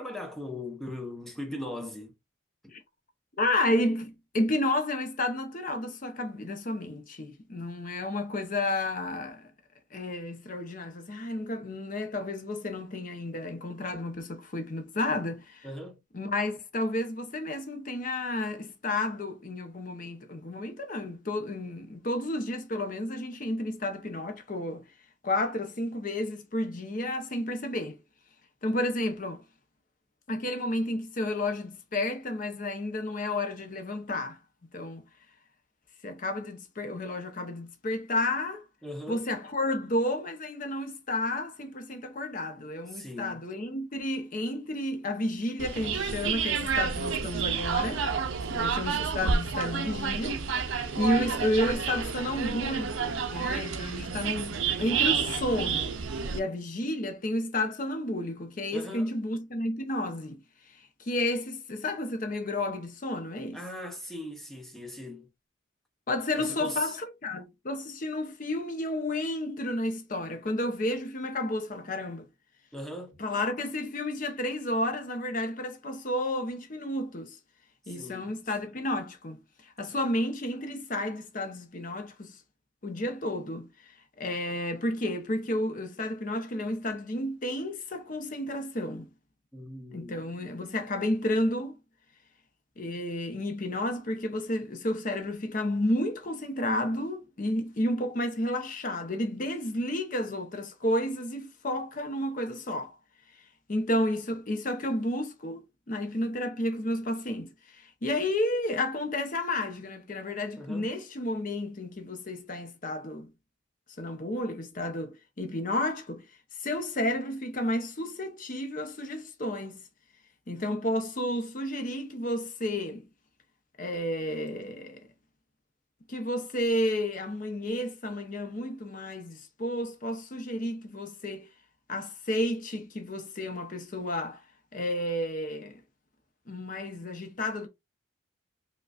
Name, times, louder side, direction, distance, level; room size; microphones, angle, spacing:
voice 1, 0.0-2.1 15.6-16.0 38.8-39.2 42.9-43.4 48.4-48.7 58.7-59.1 63.5-65.3 66.3-66.9 72.7-73.2 77.8-78.3 79.9-80.1 89.5-90.2 110.6-110.9, left 1 dB, ahead, 0.6 m, -39 dB
voice 2, 3.4-9.5 9.9-15.7 16.1-24.8 25.2-28.0 28.6-29.4 30.3-34.4 34.7-35.0 36.0-38.6 39.1-48.0 48.6-50.6 51.0-55.9 56.3-63.6 66.1-72.3 73.2-77.4 77.9-82.4 82.8-89.1 89.9-91.8 92.8-102.9 103.7-113.3 114.0-116.3 116.6-119.8 120.5-123.0 123.8-125.0 126.1-131.5 131.9-134.4 134.7-135.8 136.5-137.7, left 1 dB, 40° left, 0.7 m, -31 dB
sound 1, 45.6-56.4, right 6 dB, 75° right, 0.5 m, -30 dB
4.8 x 2.3 x 2.3 m
head